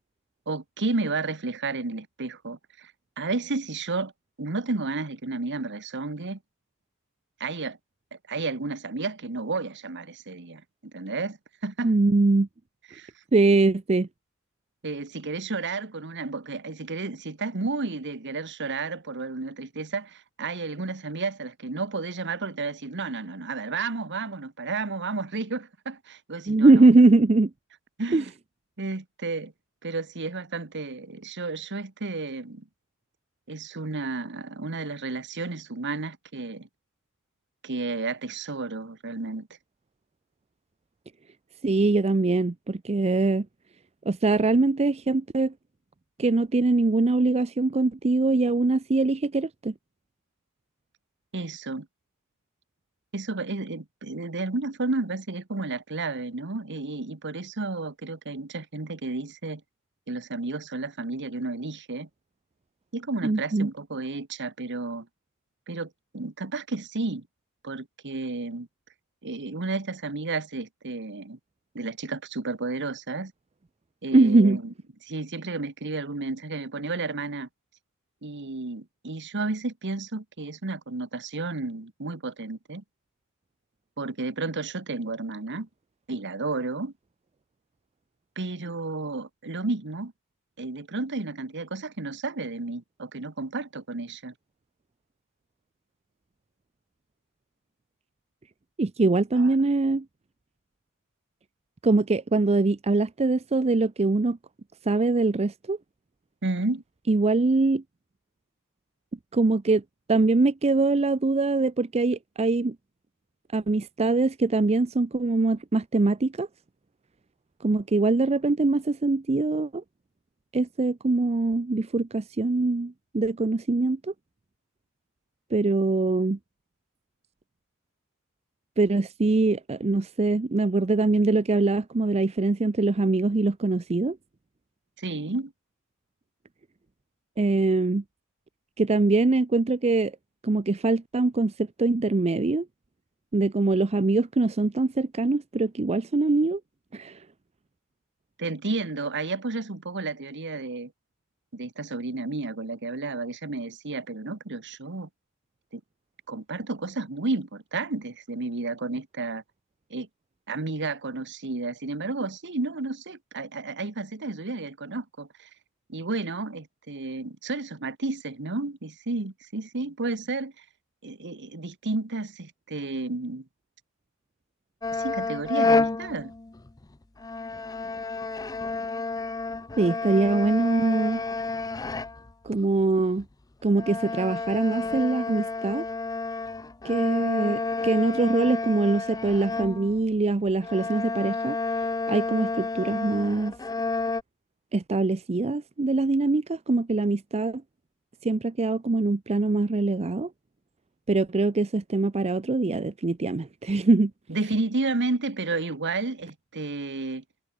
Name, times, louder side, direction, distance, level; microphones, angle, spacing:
voice 1, 0.5-2.9 3.2-4.1 4.4-6.4 7.4-7.8 8.3-10.6 10.9-11.4 11.6-11.9 12.9-13.1 14.8-26.9 28.0-28.3 28.8-29.5 29.8-32.6 33.5-36.7 37.6-39.5 51.3-51.9 53.1-59.6 60.1-62.1 62.9-65.1 65.7-67.3 67.6-68.7 69.2-71.4 71.7-73.3 74.0-74.7 75.0-77.5 78.2-82.8 84.0-85.7 86.1-86.9 88.4-90.1 90.6-94.3 99.3-99.5 106.4-106.8 135.0-135.5 148.4-150.9 151.5-155.1 155.7-155.8 156.3-159.4 159.9-160.1 160.5-165.5 165.9-170.5 171.0-173.4 174.9-176.3 204.3-207.2, right 3 dB, 55° right, 1.3 m, -32 dB
voice 2, 11.8-12.5 13.3-14.1 26.5-27.5 28.1-28.2 41.6-43.5 44.1-45.5 46.2-49.7 63.2-63.7 74.1-74.6 98.8-100.0 101.8-104.4 104.9-105.8 107.1-107.8 109.3-109.8 110.1-112.8 113.5-116.5 117.6-119.8 120.5-124.1 125.5-126.4 128.8-134.2 137.4-138.0 138.8-140.1 140.4-142.7 143.3-146.6 146.9-147.2 179.8-181.2 182.4-183.2 183.6-185.8 186.8-191.6 192.1-193.5 194.7-197.6 198.2-200.3 201.1-204.1, right 3 dB, 30° right, 0.5 m, -23 dB
sound 1, 174.8-176.8 177.2-182.5 183.2-183.3 183.7-190.2 190.6-194.2, left 3 dB, 15° left, 0.5 m, -30 dB
head